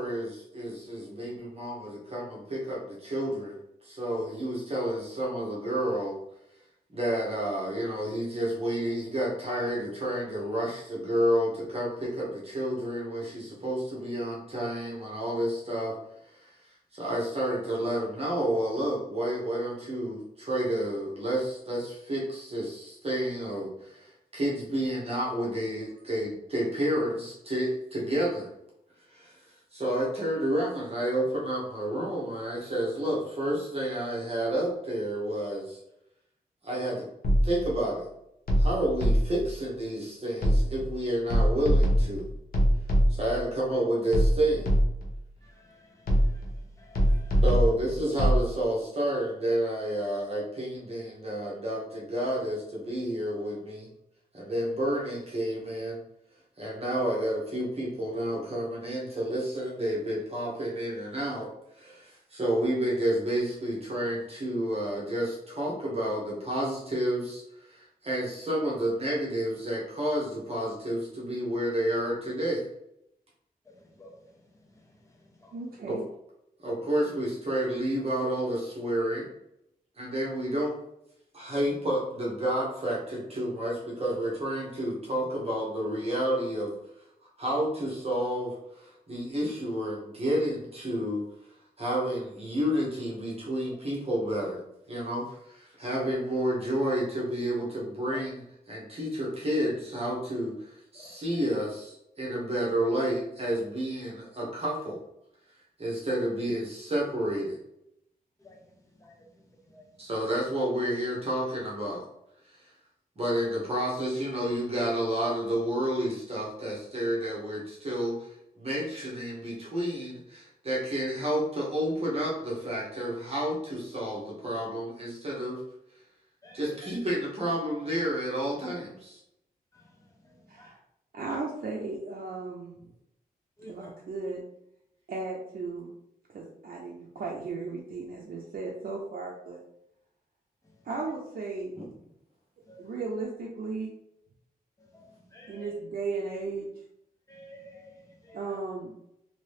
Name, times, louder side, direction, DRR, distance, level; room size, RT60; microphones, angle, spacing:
voice 1, 0.0-6.2 6.9-16.0 16.4-16.5 16.9-28.5 29.1-29.4 29.7-35.8 36.6-37.1 37.4-38.1 38.6-42.3 43.1-44.7 47.4-53.9 54.3-56.0 56.6-61.5 61.7-72.7 75.9-76.0 76.6-79.3 80.0-80.8 81.3-86.7 87.4-91.2 91.8-105.0 105.8-107.6 110.0-112.0 112.6-112.7 113.2-125.6 126.5-129.2 141.7-141.9, right 1 dB, 40° right, -5 dB, 1.0 m, -30 dB
sound 1, 37.2-37.8 38.5-39.5 40.4-40.9 41.3-43.4 44.1-45.2 46.1-46.6 47.0-48.5, equal, 75° left, 0.8 m, -23 dB
voice 2, 46.8-47.2 74.0-74.1 108.4-108.6 126.4-126.6 130.6-130.7 133.6-133.9 142.7-142.8 145.3-145.6 147.3-147.9 148.3-148.4, equal, 20° left, 0 dB, 0.8 m, -50 dB
voice 3, 75.5-76.0 130.5-130.8 131.1-132.7 133.6-134.4 135.1-135.9 136.3-139.6 140.8-141.7 142.8-143.9 145.5-146.7 148.3-148.9, right 3 dB, 70° right, -2 dB, 0.5 m, -35 dB
2.9 x 2.7 x 3.3 m, 0.80 s
wide cardioid pair, 130°, 16 cm